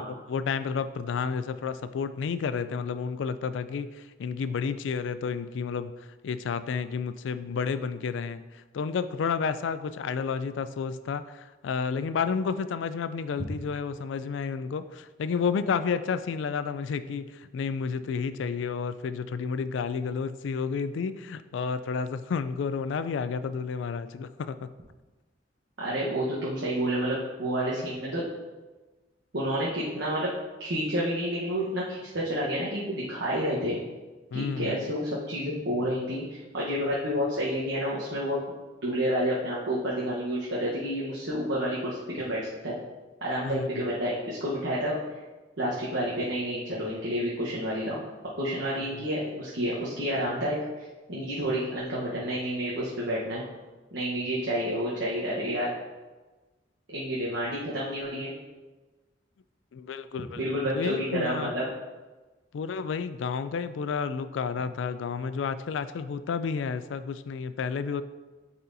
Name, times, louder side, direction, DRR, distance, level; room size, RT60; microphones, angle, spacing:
voice 1, 0.0-5.9 6.2-24.7 34.3-34.9 43.4-43.9 48.6-49.0 59.7-61.5 62.5-68.0, left 5 dB, 85° left, 13 dB, 0.3 m, -31 dB
voice 2, 25.8-28.2 29.3-30.3 30.6-33.8 34.3-38.4 38.8-42.8 43.2-44.9 45.6-48.0 48.4-53.4 53.9-55.7 56.9-58.3 60.4-61.7, equal, 75° right, -6 dB, 1.1 m, -29 dB
8.4 x 4.2 x 2.7 m, 1.2 s
head